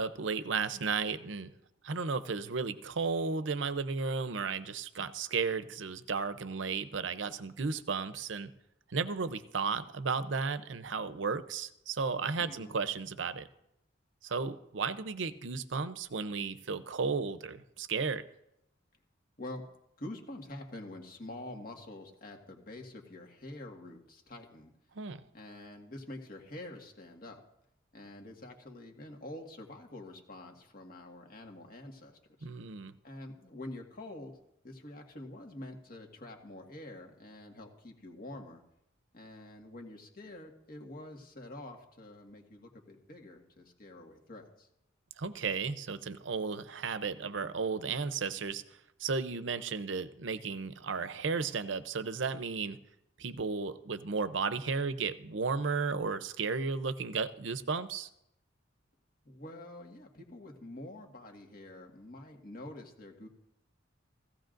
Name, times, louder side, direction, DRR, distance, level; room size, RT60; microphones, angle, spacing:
voice 1, 0.0-1.5 1.8-8.5 8.9-13.5 14.2-18.2 24.9-25.2 32.4-32.9 45.2-48.6 49.0-52.8 53.2-58.1, right 4 dB, 75° right, 12 dB, 0.7 m, -34 dB
voice 2, 12.4-12.7 19.4-19.7 20.0-24.7 25.3-27.4 27.9-32.5 33.0-34.3 34.6-38.6 39.1-44.7 59.3-63.3, left 1 dB, 50° left, 2 dB, 1.8 m, -47 dB
16.5 x 16.0 x 2.6 m, 0.82 s
head